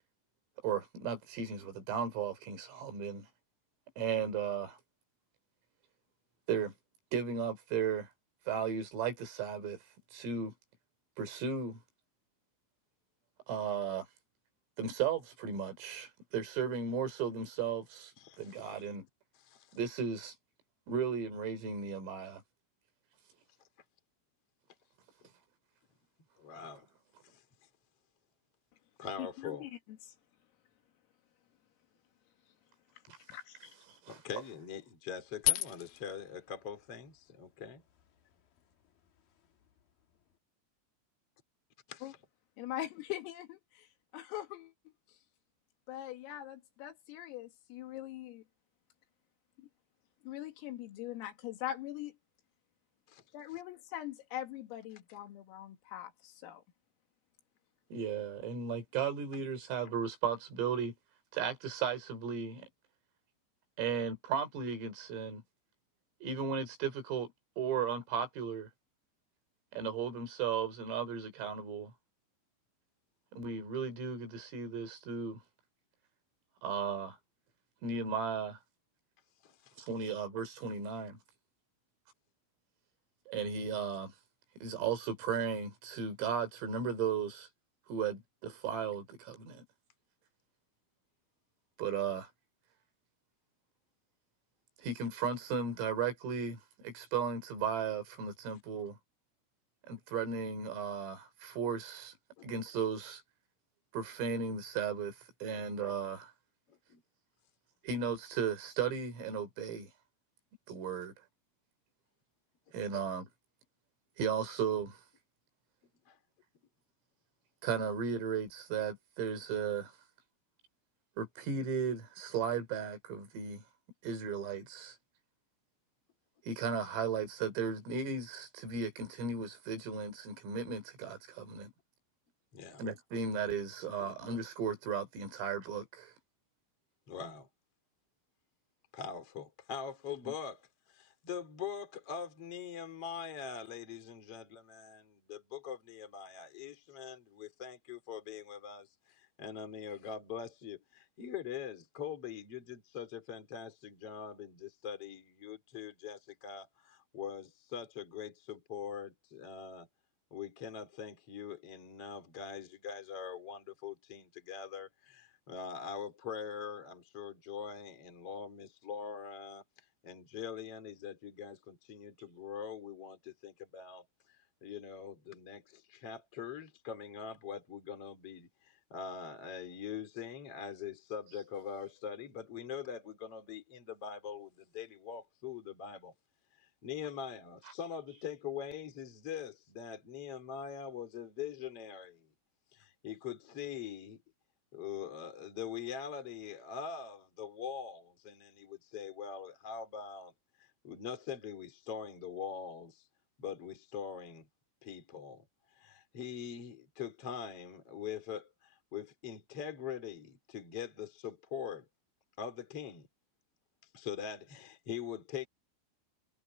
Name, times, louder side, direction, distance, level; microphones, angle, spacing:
voice 1, 0.6-3.3 4.0-4.8 6.5-6.7 7.1-8.1 8.5-9.8 10.1-10.5 11.2-11.8 13.5-14.1 14.8-18.1 18.4-19.1 19.7-20.3 20.9-22.4 34.1-34.2 57.9-60.9 61.3-62.7 63.8-65.4 66.2-67.3 67.6-68.7 69.7-71.9 73.3-75.4 76.6-77.2 77.8-78.6 79.9-81.2 83.3-84.1 84.6-87.5 87.9-89.6 91.8-92.3 94.8-99.0 99.9-102.2 102.4-103.2 103.9-105.1 105.4-106.3 107.9-109.9 110.7-111.1 112.7-113.3 114.2-115.0 117.6-119.9 121.2-123.6 124.0-125.0 126.5-131.7 132.8-136.1, right 6 dB, 80° right, 7.2 m, -35 dB
voice 2, 18.2-18.8 19.3-19.8 26.4-26.9 27.2-27.4 29.0-29.7 34.1-37.8 41.9-42.2 53.1-53.2 79.4-79.9 102.4-102.5 105.5-105.6 106.7-107.0 116.1-116.2 132.5-132.8 134.0-134.1 137.1-137.5 138.9-159.9 160.3-186.1 186.5-192.3 192.7-194.2 194.7-200.3 200.6-203.0 203.4-204.5 204.8-205.4 205.8-211.8 212.4-213.1 213.9-215.5, left 7 dB, 35° left, 3.0 m, -43 dB
voice 3, 29.2-29.7 30.1-30.2 33.3-33.7 42.0-42.1 42.6-43.9 44.1-44.7 45.9-48.4 50.3-52.1 53.3-56.6, left 13 dB, 90° left, 4.8 m, -42 dB
sound 1, 35.2-40.4, left 15 dB, 60° left, 2.8 m, -39 dB
omnidirectional pair, 5.8 m